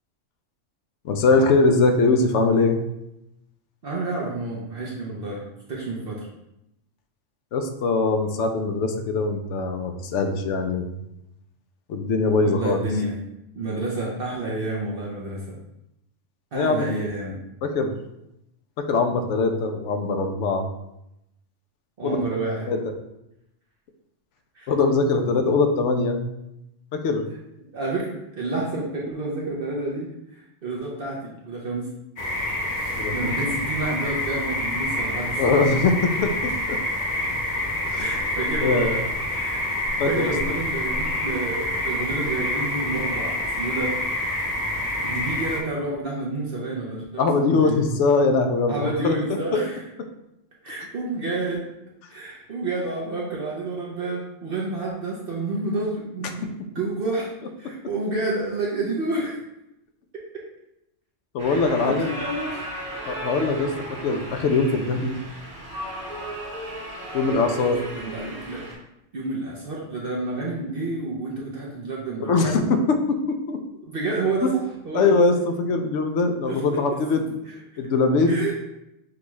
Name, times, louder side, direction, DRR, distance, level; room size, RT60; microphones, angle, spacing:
voice 1, 1.0-2.8 7.5-10.9 11.9-12.8 16.5-16.9 17.6-17.9 18.8-20.7 22.0-22.2 22.7-22.8 24.7-26.2 26.9-27.2 33.0-33.3 35.4-36.8 37.9-38.1 38.6-38.9 40.0-40.3 47.2-49.1 49.5-49.6 61.3-62.1 63.1-65.2 67.1-67.8 72.3-73.6 74.9-77.2 77.8-78.5, left 3 dB, 75° left, 6 dB, 0.9 m, -22 dB
voice 2, 3.8-5.4 5.7-6.2 12.4-13.1 13.5-15.6 16.5-17.4 22.0-22.7 24.5-24.7 27.7-31.9 33.1-35.6 36.9-37.0 37.9-39.7 40.1-43.9 45.0-47.8 48.7-49.8 50.6-51.7 52.1-56.5 56.7-57.3 57.6-59.4 61.5-62.5 67.6-68.7 69.1-72.6 73.9-75.1 76.4-76.6 78.3-78.6, right 2 dB, 55° right, -4 dB, 0.9 m, -29 dB
sound 1, 32.2-45.6, left 1 dB, 40° left, 0.6 m, -27 dB
sound 2, 61.4-68.8, right 1 dB, 35° right, 1.4 m, -35 dB
6.1 x 2.3 x 3.0 m, 0.86 s
omnidirectional pair, 1.3 m